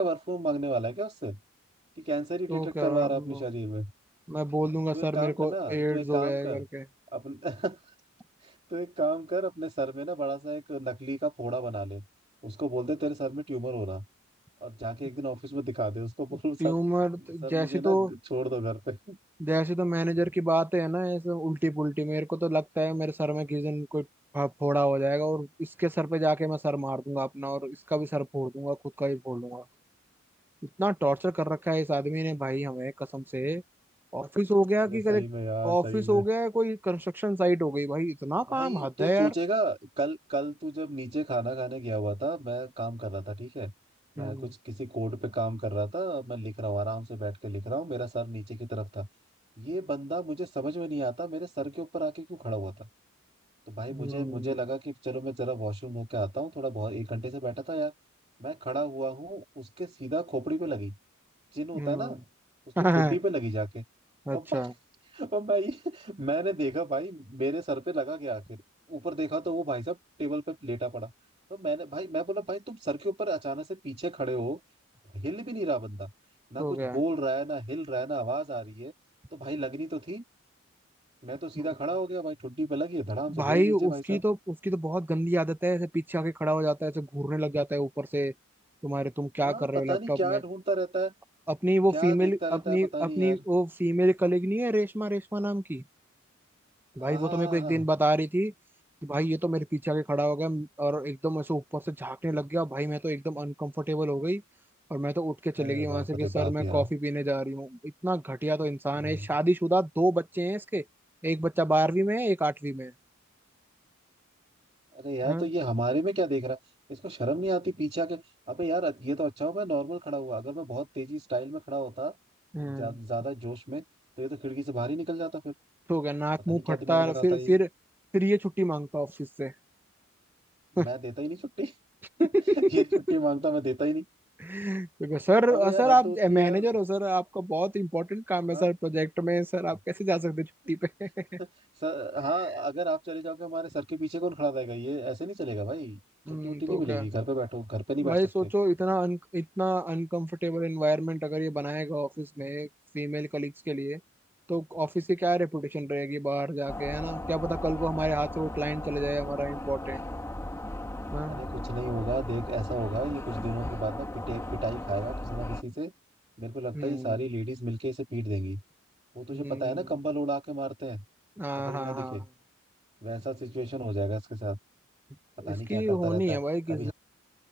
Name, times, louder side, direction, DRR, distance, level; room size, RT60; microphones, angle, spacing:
voice 1, 0.0-1.4 2.0-3.9 4.9-6.6 7.1-7.9 8.4-12.0 12.4-14.0 14.6-16.8 17.4-19.2 34.9-36.2 38.5-43.7 44.2-49.1 49.6-52.9 53.7-57.9 58.4-60.9 61.5-62.2 62.9-63.8 64.3-64.7 65.1-68.6 68.9-71.1 71.5-74.6 75.1-76.1 76.5-78.9 79.3-80.2 81.2-84.2 89.4-91.1 91.9-93.4 97.0-97.9 105.6-106.9 109.0-109.3 114.9-116.6 116.9-122.2 122.6-123.8 124.2-125.6 126.5-127.6 130.7-131.8 132.2-134.1 135.5-136.6 138.5-138.7 141.4-141.5 141.8-146.0 146.3-148.5 161.3-165.9 166.4-168.6 169.1-171.0 171.6-172.3 173.0-174.6 175.4-176.4 176.7-176.9, right 2 dB, 30° right, 2.5 m, -32 dB
voice 2, 2.5-3.4 4.3-6.8 16.6-18.1 19.4-24.1 24.3-29.6 30.8-33.6 34.1-35.2 35.6-39.3 44.2-44.5 53.9-54.6 61.7-62.2 62.8-63.2 64.3-64.7 76.6-77.0 83.3-88.3 88.8-90.4 91.5-95.8 97.0-98.5 99.0-104.4 104.9-110.8 111.2-112.9 115.2-115.5 122.5-123.0 125.9-127.7 128.1-129.5 130.8-130.9 132.2-132.8 134.4-141.4 146.3-147.1 148.0-152.7 152.9-154.0 154.5-160.0 161.1-161.4 166.7-167.2 169.3-169.9 171.4-172.2 175.4-176.9, right 1 dB, 10° right, 0.8 m, -28 dB
sound 1, 156.7-165.6, left 1 dB, 15° left, 1.2 m, -36 dB
open air
head